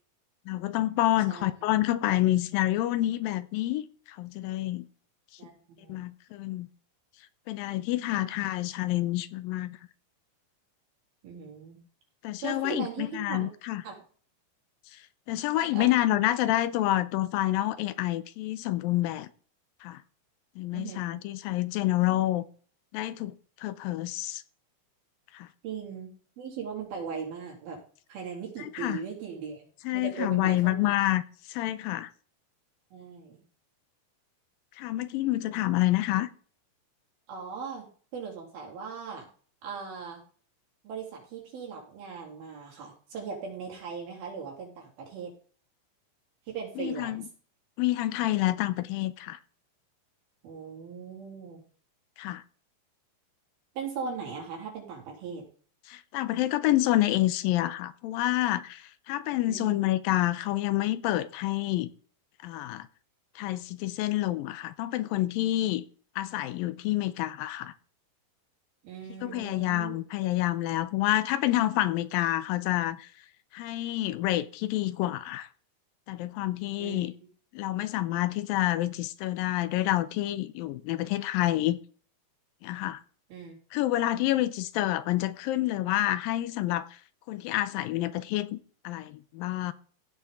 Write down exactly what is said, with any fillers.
เราก็ต้องป้อน ใชคอยป้อ่ นเข้าไป มี Scenario นี้ แบบนี้ เขาจะได้คใชิดได้่ มากขึ้น เป็นอะไรที่ท้าทาย challenge มาก ๆ ค่ะ อือฮึ แต่เชแลื่้อว ว่าอีกไม่นFreelancing ที่ทาน ค่ะ ำ ค่ะ แต่เชื่อว่าอีกไมอ่า นานเราน่าจะได้ตัว ตัว Final เอไอที่สมบูรณ์แบบค่ะ อีกไอมื่อฮช้าึ ที่ใช้ General ได้ทุก Purpose ค่ะ จริง นี่คิดว่ามันไปไวมาก แบบภายในไม่ใชกี่่ปคี ่ะ ไม่กี่เดือน ใช่คมีแต่ค่ตะ ัวใไวหม่ ๆ เข้ามา มาก ๆ ใช่ค่ะ ใช่ ค่ะ เมื่อกี้หนูจะถามอะไรนะคะ? อ๋อ คือหนูสงสัยว่า อ่า บริษัทที่พี่รับงานมาอะค่ะ ส่วนใหญ่เป็นในไทยไหมคะ หรือว่าเป็นต่างประเทศ? ที่เป็น มีทั้ง Freelance มีทั้งไทยและต่างประเทศค่ะ โอ้ ค่ะ เป็นโซนไหนอะคะ ถ้าเป็นต่างประเทศ? ต่างประเทศก็เป็นโซนในเอเชียค่ะ เพราะว่าถ้าเป็นอืโซนอเมม ริกา เขายังไม่เปิดให้ อ่า Thai Citizen ลงอะค่ะ ต้องเป็นคนที่อาศัยอยู่ที่อเมริกาอะค่ะ อืพี่ก็พยายาม ม พยายามแล้ว เพราะว่าถ้าเป็นทางฝั่งอเมริกาเขาจะให้เรตที่ดีกว่า แต่ด้วยความที่อืม เราไม่สามารถที่จะ register ได้ ด้วยเราที่อยู่ในประเทศไทย เงี้ยค่ะ อืม คือเวลาที่ register อะมันจะขึ้นเลยว่า ให้สำหรับคนที่อาศัยอยู่ในประเทศอะไรบ้าง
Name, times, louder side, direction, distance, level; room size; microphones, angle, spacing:
voice 1, 0.5-4.9 5.9-6.7 7.5-9.8 12.2-13.8 15.3-19.3 19.8-20.0 20.6-22.5 22.9-23.3 23.6-24.4 25.3-25.5 28.6-29.0 29.9-31.2 31.5-32.1 34.8-36.3 46.8-47.2 47.8-49.4 52.2-52.4 55.9-61.9 62.4-62.9 63.4-65.8 66.2-67.7 69.2-73.1 73.5-75.5 76.1-77.1 77.5-81.8 82.6-83.0 83.7-86.9 87.3-88.6 88.8-89.7, left 15 dB, 80° left, 2.3 m, -28 dB
voice 2, 11.2-11.8 12.4-13.5 13.8-14.0 15.7-15.9 20.7-21.2 25.6-27.8 28.1-29.6 29.9-31.0 32.9-33.4 37.3-37.9 38.1-39.3 39.6-40.2 40.8-45.3 46.5-47.3 50.4-51.6 53.8-55.4 59.4-59.8 68.8-70.0 76.8-77.1 83.3-83.6, right 6 dB, 90° right, 5.3 m, -39 dB
16.0 x 7.1 x 3.7 m
omnidirectional pair, 4.1 m